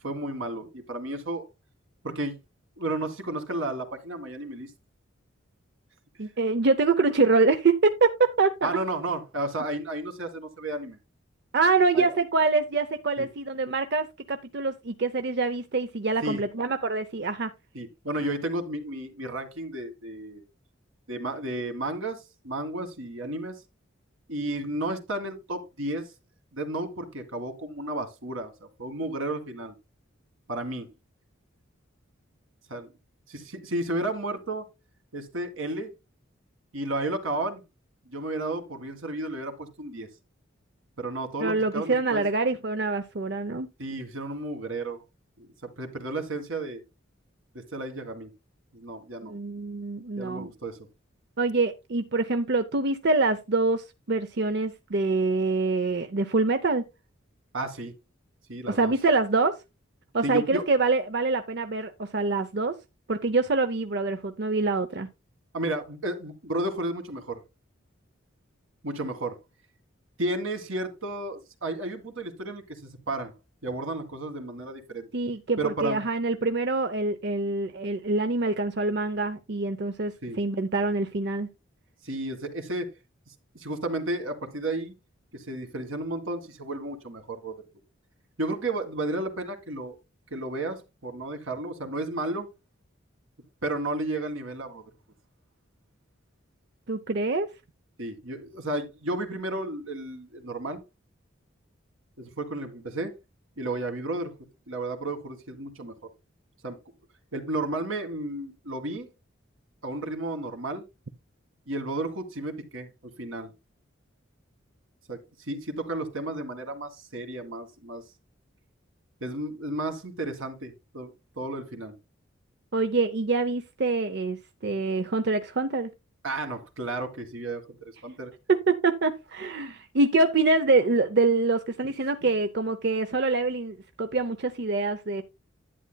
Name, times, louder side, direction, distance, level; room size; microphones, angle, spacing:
voice 1, 0.0-1.4 2.0-2.4 2.8-4.7 8.6-11.0 11.9-12.1 13.2-13.3 16.2-16.4 17.7-20.4 21.1-23.6 24.3-26.1 26.5-29.7 30.5-30.9 32.7-32.9 33.3-34.7 35.1-35.9 36.7-37.6 38.1-40.1 41.0-42.2 43.8-45.0 45.4-46.8 47.5-48.3 48.7-49.3 50.2-50.9 57.5-57.9 58.5-58.9 60.2-60.6 65.5-67.4 68.8-69.4 70.2-73.3 73.6-75.1 75.6-76.0 80.2-80.4 82.0-82.9 83.5-85.0 85.3-87.6 88.4-90.0 90.3-92.5 93.6-94.8 98.0-100.8 102.2-103.1 103.6-104.3 104.7-106.1 106.6-106.8 107.3-109.1 109.8-110.8 111.7-112.9 113.2-113.5 115.1-115.2 115.5-118.0 119.2-121.1 121.4-121.9 126.2-128.3, right 2 dB, 85° right, 2.0 m, -32 dB
voice 2, 6.2-8.8 11.5-17.5 41.4-43.7 49.2-50.5 51.4-56.8 58.7-59.6 60.1-62.8 63.1-65.1 75.1-81.5 96.9-97.5 122.7-125.9 128.5-135.2, right 3 dB, 55° right, 0.6 m, -25 dB
11.0 x 9.4 x 2.2 m
head